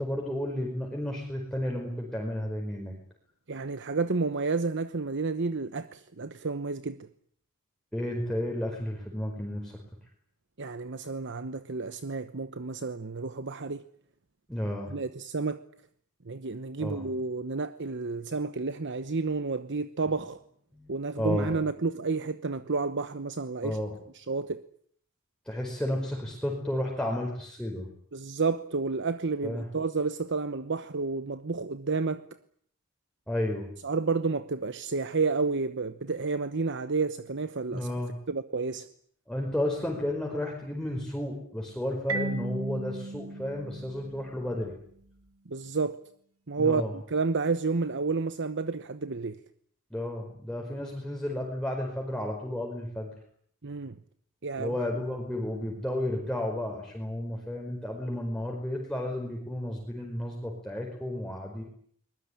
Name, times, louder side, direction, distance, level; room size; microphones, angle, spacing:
voice 1, 0.0-2.9 7.9-9.7 14.5-14.9 16.8-17.0 20.7-21.5 23.6-23.9 25.5-27.9 29.4-29.6 33.3-33.7 37.7-38.2 39.3-44.8 46.6-46.9 49.9-53.1 54.6-61.6, left 1 dB, 5° left, 5.0 m, -32 dB
voice 2, 3.5-7.1 10.6-13.8 14.9-15.6 16.3-20.4 20.9-23.8 24.1-24.6 28.1-32.2 33.8-37.9 38.3-38.9 45.5-46.0 46.5-49.4 53.6-54.0 54.4-54.7, right 4 dB, 55° right, 1.0 m, -30 dB
Marimba xylophone, 42.1-44.7, right 2 dB, 75° right, 2.5 m, -36 dB
23.0 x 21.0 x 10.0 m
head